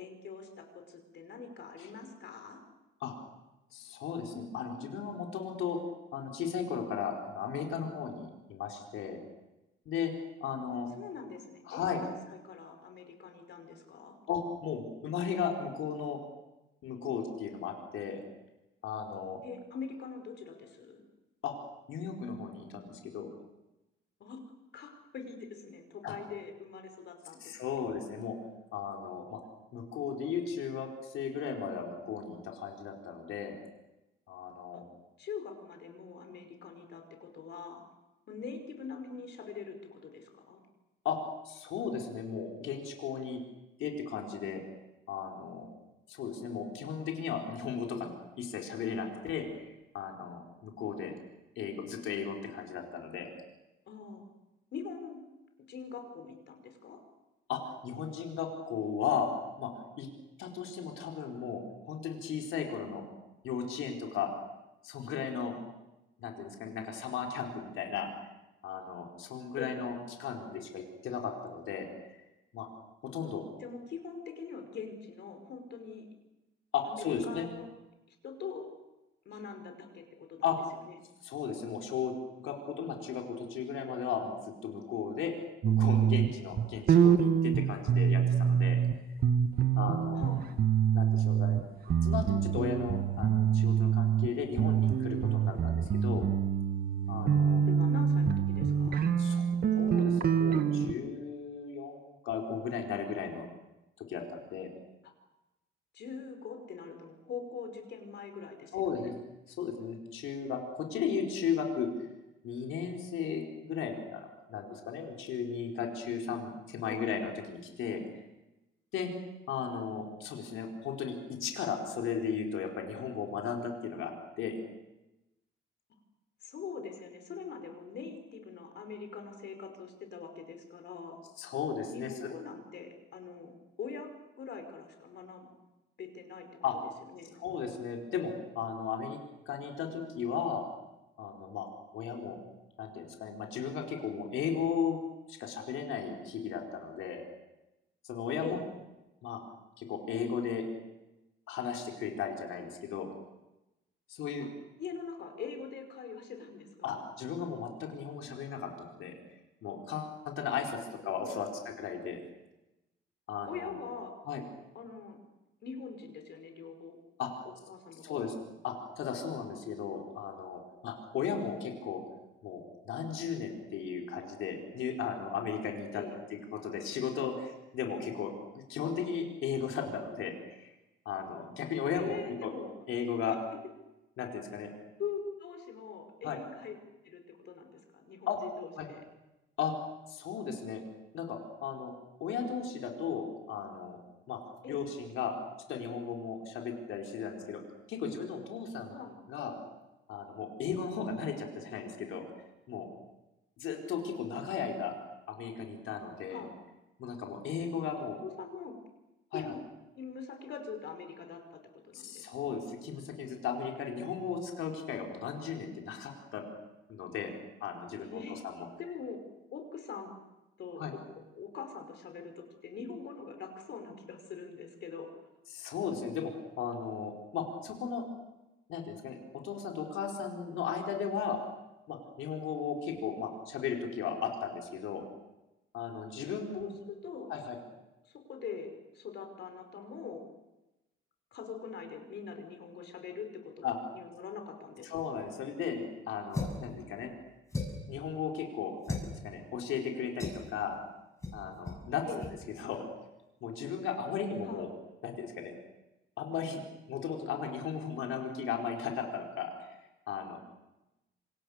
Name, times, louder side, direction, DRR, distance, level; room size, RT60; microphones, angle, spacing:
voice 1, 0.0-2.6 11.0-14.2 19.4-21.0 24.2-24.4 24.7-27.7 35.2-37.8 38.3-40.6 53.9-54.2 54.7-55.2 55.7-57.0 69.5-69.7 73.6-76.1 76.8-77.7 78.2-78.7 79.3-80.5 80.8-80.9 90.2-90.4 97.6-99.0 105.0-105.1 105.9-109.0 116.8-117.2 126.4-131.2 131.9-134.1 134.4-135.5 136.0-136.5 137.1-137.4 148.4-148.6 154.8-157.0 161.0-161.4 163.5-164.2 164.7-165.2 165.6-167.0 167.7-168.5 175.9-176.2 181.9-182.7 183.3-183.6 185.0-186.8 187.0-189.0 194.6-194.8 198.9-199.2 206.3-206.5 208.2-208.7 209.3-209.6 209.9-212.3 218.0-218.4 218.8-219.2 219.5-220.1 220.6-221.0 221.4-225.1 236.5-237.3 238.0-240.3 241.3-243.7 243.9-244.9 252.1-252.3 254.4-254.7, left 6 dB, 60° left, 5 dB, 5.4 m, -43 dB
voice 2, 3.7-5.8 6.1-9.2 9.8-10.1 10.4-10.9 11.7-12.0 14.3-16.2 16.8-18.2 18.8-19.4 21.4-21.5 21.9-23.3 26.0-26.1 27.4-28.3 28.7-29.4 29.7-33.6 34.3-34.8 41.0-41.2 41.4-43.4 43.8-44.6 45.1-45.7 46.1-48.1 48.4-51.1 51.5-53.3 57.5-59.3 59.6-60.1 60.4-63.0 63.4-64.3 64.8-65.5 66.2-68.1 68.6-71.9 72.5-72.7 73.0-73.4 76.7-77.5 80.4-80.6 81.2-85.3 85.6-88.8 89.8-90.3 90.9-91.6 92.0-96.2 97.1-97.6 99.2-103.5 104.0-104.7 108.7-109.2 109.5-111.9 112.4-118.0 118.9-119.1 119.5-124.6 131.4-132.1 136.6-136.8 137.3-139.2 139.5-140.7 141.2-141.7 141.9-142.4 142.8-145.0 145.3-147.2 148.0-148.6 149.2-149.4 149.8-150.6 151.5-153.1 154.1-154.5 156.8-159.1 159.6-162.2 163.3-163.7 164.2-164.4 167.2-167.3 168.0-168.3 168.6-172.0 172.4-176.0 176.3-180.7 181.0-182.5 182.9-183.3 184.2-184.7 186.2-186.4 188.3-188.4 188.8-188.9 189.6-189.7 190.1-190.8 191.1-191.9 192.2-194.0 194.3-194.4 194.7-195.3 195.7-197.6 197.9-199.0 199.3-199.6 200.1-202.2 202.7-202.9 203.6-204.9 205.3-206.4 207.0-208.2 209.3-209.5 211.9-216.4 216.9-217.3 217.6-218.7 220.8-220.9 225.5-226.3 226.6-228.0 228.7-231.4 231.9-235.1 235.7-236.7 237.3-237.6 243.6-243.8 244.8-247.1 247.9-250.8 251.3-252.0 252.6-252.8 253.4-254.7 255.0-255.6 256.2-256.6 256.9-259.7 260.1-260.4, left 7 dB, 85° left, 1 dB, 4.9 m, -36 dB
sound 1, 85.6-88.9 89.2-91.6 91.9-94.3 94.6-100.9, right 8 dB, 50° right, 1.5 m, -26 dB
sound 2, 246.3-246.7 247.5-247.9 248.8-249.1 250.2-250.5 251.2-251.4 251.7-251.8 252.2-252.4, left 3 dB, 15° left, 7.2 m, -36 dB
27.0 x 27.0 x 6.7 m, 0.96 s
cardioid pair, 145°, 20 cm